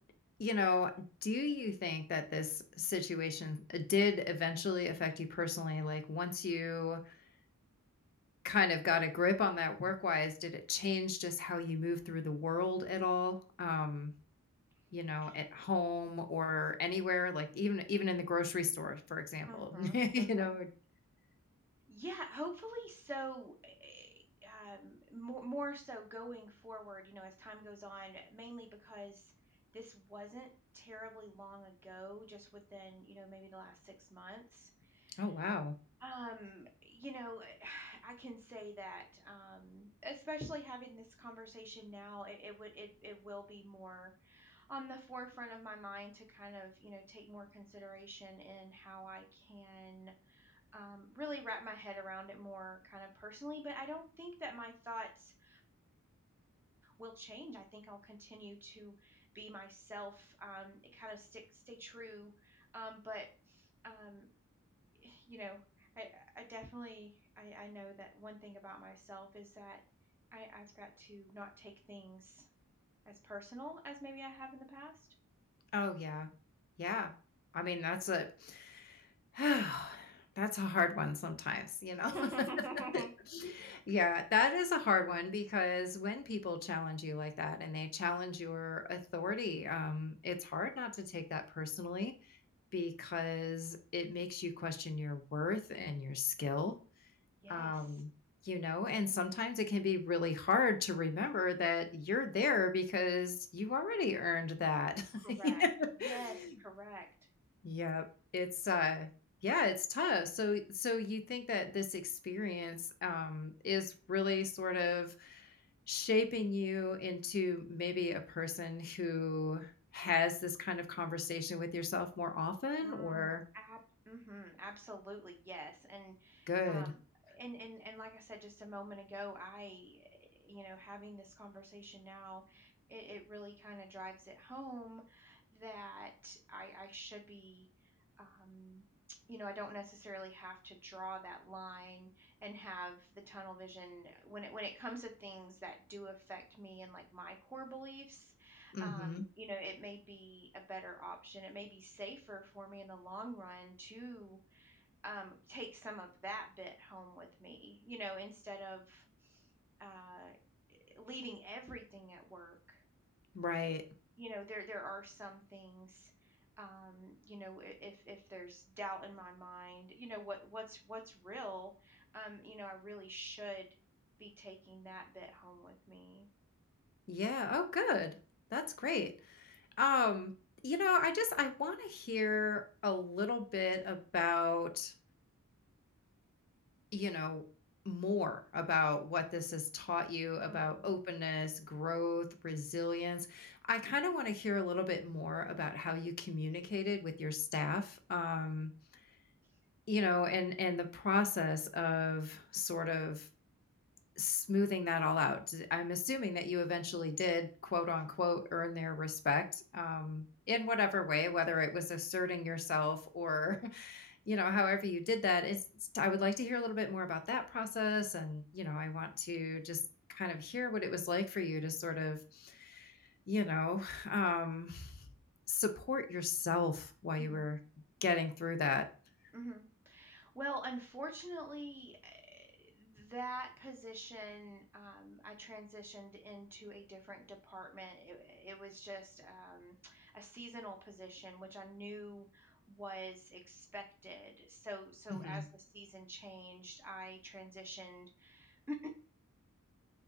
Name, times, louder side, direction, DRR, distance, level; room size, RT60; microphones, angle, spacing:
voice 1, 0.4-0.9 1.2-7.1 8.4-14.1 14.9-20.7 35.2-35.7 75.7-76.3 76.8-77.1 77.5-79.0 79.3-82.5 82.9-83.0 83.3-92.1 92.7-96.7 97.5-98.1 98.4-105.7 106.0-106.5 107.6-108.0 108.3-109.1 109.4-115.5 115.9-123.4 126.5-126.9 148.7-149.2 163.3-163.8 177.1-178.2 178.5-179.5 179.8-180.3 180.6-184.9 186.9-187.4 187.9-198.7 199.9-203.3 204.2-215.6 215.9-219.8 220.1-222.9 223.3-225.0 225.5-227.6 228.0-228.9 245.2-245.4, left 5 dB, 45° left, 8 dB, 0.4 m, -35 dB
voice 2, 19.5-20.6 21.9-24.1 24.4-29.3 29.7-30.5 30.7-35.3 36.0-55.6 56.8-64.3 65.0-69.8 70.3-72.5 73.1-75.0 82.1-83.1 97.4-98.0 105.1-105.6 106.0-107.1 122.8-123.8 124.1-126.9 127.3-137.7 138.2-138.8 139.3-159.5 159.8-160.4 161.0-162.8 164.2-173.8 174.2-176.3 190.3-190.9 227.2-227.5 229.3-248.9, right 1 dB, 10° right, 3 dB, 0.5 m, -48 dB
3.4 x 2.7 x 2.5 m, 0.37 s
head